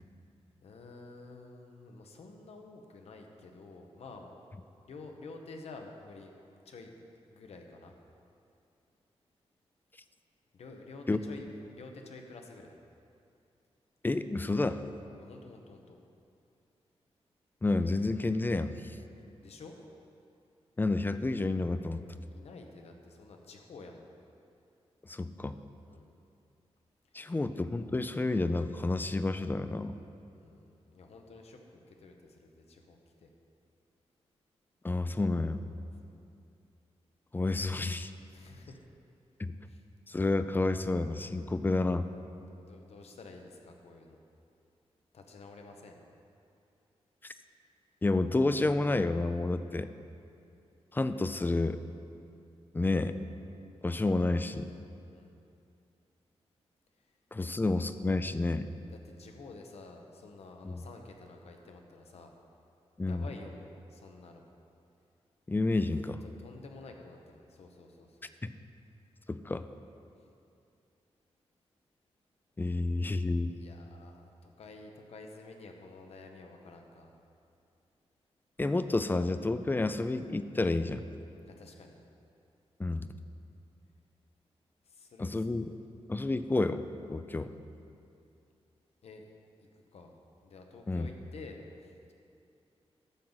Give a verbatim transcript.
うーん、まあ、そんな多くないけど、まあ両、両手じゃ無理、ちょいぐらいかな。両、両手ちょい、両手ちょいプラスぐらい。え、嘘だ。ほんとほんとほんと。なんか全然健全やん。でしょ。なんだ、ひゃく以上いんのかと思った。いないって、だってそんな地方やん。そっか。地方って本当にそういう意味ではなんか悲しい場所だよな。いや、本当にショック受け取るってするんで、地方来て。ああ、そうなんや。かわいそうに。それはかわいそうやな。深刻だな。ど、どうしたらいいですか、こういうの。立ち直れません。いや、もうどうしようもないよな。もうだって、ハントする、ねえ、場所もないし、歩数も少ないしね。だって地方でさ、そんなあのさん桁なんか言ってまったらさ、うん。やばいよ、そんなの。有名人か。と、とんでもないことになってる。そうそうそうそう。そっか。えー、いやー、都会、都会住みにはこの悩みはわからんか。え、もっとさ、じゃあ東京に遊び行ったらいいじゃん。あ、確かに。うん。それ、遊び、遊び行こうよ、東京。え、行くか。では東京行っうん。て、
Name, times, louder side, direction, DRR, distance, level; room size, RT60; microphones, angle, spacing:
voice 1, 0.6-4.3 4.8-6.3 6.6-6.9 7.3-8.0 10.5-11.4 11.7-12.7 15.2-16.0 19.4-19.8 22.3-24.1 25.9-26.1 27.2-27.3 30.3-33.3 36.0-36.1 38.3-38.8 39.7-39.8 42.6-44.2 45.1-46.0 55.1-55.4 57.4-57.5 58.9-62.3 63.1-64.4 66.2-68.3 73.5-77.2 81.4-82.0 84.9-85.5 89.0-89.3 89.6-90.2 90.4-92.1, left 3 dB, 75° left, 3 dB, 1.0 m, -50 dB
voice 2, 14.0-14.8 17.6-18.7 20.8-22.0 25.1-25.6 27.1-30.0 34.8-35.6 37.3-38.1 39.4-39.5 40.1-42.1 47.2-47.3 48.0-49.9 50.9-51.8 52.7-53.2 53.8-54.7 57.3-58.7 60.6-60.8 63.0-63.3 65.5-66.2 68.4-68.5 69.3-69.6 72.6-73.5 78.6-81.0 82.8-83.1 85.2-85.7 86.1-86.8 87.1-87.5 90.9-91.1, left 2 dB, 20° left, 11 dB, 0.4 m, -30 dB
12.0 x 7.3 x 4.0 m, 2.6 s
cardioid pair, 90°, 11 cm